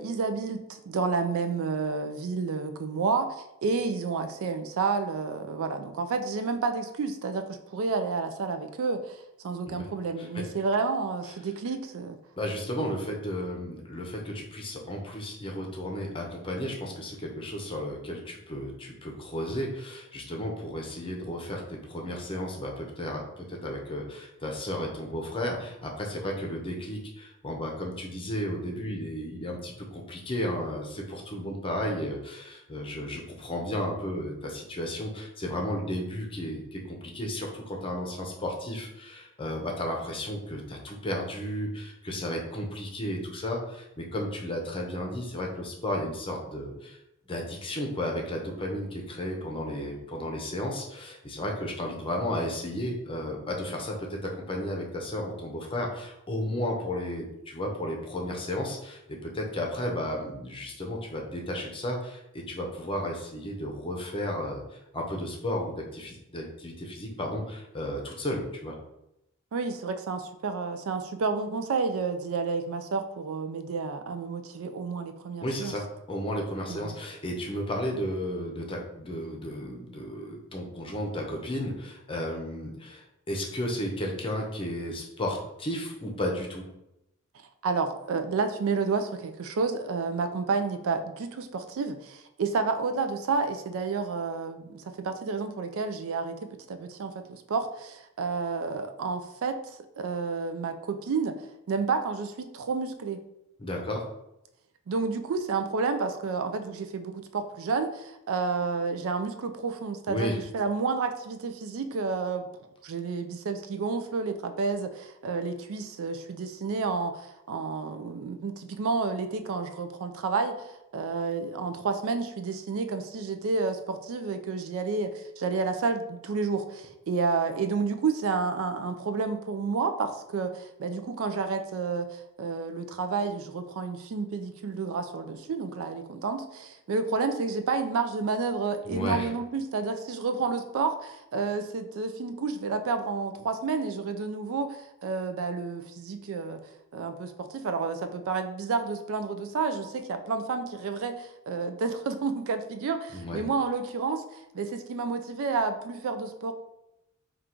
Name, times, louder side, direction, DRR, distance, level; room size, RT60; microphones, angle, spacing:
voice 1, 0.0-12.2 69.5-75.7 76.7-77.0 87.6-96.4 96.7-101.4 101.7-103.2 104.9-110.3 110.5-112.5 112.8-146.6 146.9-156.5, right 4 dB, 65° right, 8 dB, 0.4 m, -30 dB
voice 2, 12.4-47.0 47.3-68.7 75.4-86.7 103.6-104.0 110.1-110.4 138.8-139.3 153.1-153.4, left 1 dB, 25° left, 0 dB, 0.7 m, -33 dB
3.7 x 2.4 x 4.4 m, 0.86 s
head